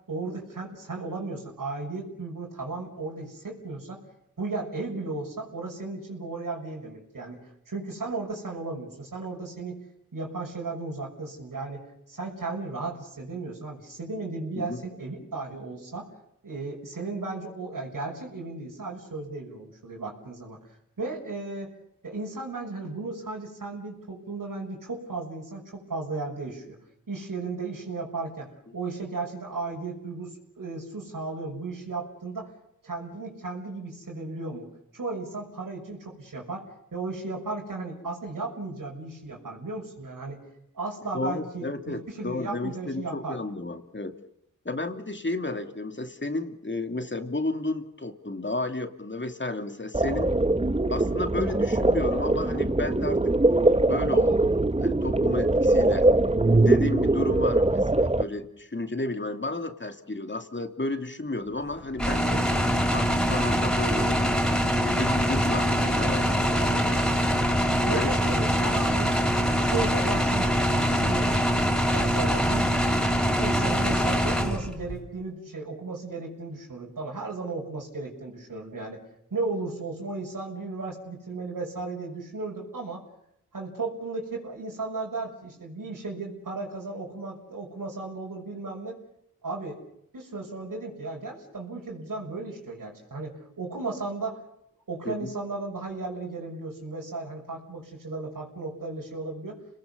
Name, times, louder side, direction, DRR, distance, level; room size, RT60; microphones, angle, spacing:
voice 1, 0.1-4.0 4.4-9.8 10.1-16.1 16.4-20.6 21.0-21.7 22.0-26.8 27.1-32.5 32.8-40.4 40.7-43.4 66.0-67.0 67.8-69.1 69.4-71.4 71.9-72.7 73.4-79.0 79.3-83.0 83.5-89.0 89.4-89.8 90.1-94.4 94.9-99.6, right 3 dB, 70° right, -2 dB, 6.4 m, -35 dB
voice 2, 41.1-44.1 44.6-50.3 50.9-53.2 53.5-54.5 54.8-56.1 56.5-62.5 62.9-64.4 64.8-66.5 67.9-68.2 95.0-95.3, left 2 dB, 35° left, 7 dB, 2.7 m, -32 dB
sound 1, 49.9-58.2, right 2 dB, 20° right, 1.2 m, -22 dB
sound 2, 62.0-75.0, equal, ahead, 5.4 m, -24 dB
29.5 x 20.5 x 7.0 m, 0.78 s
cardioid pair, 45°, 34 cm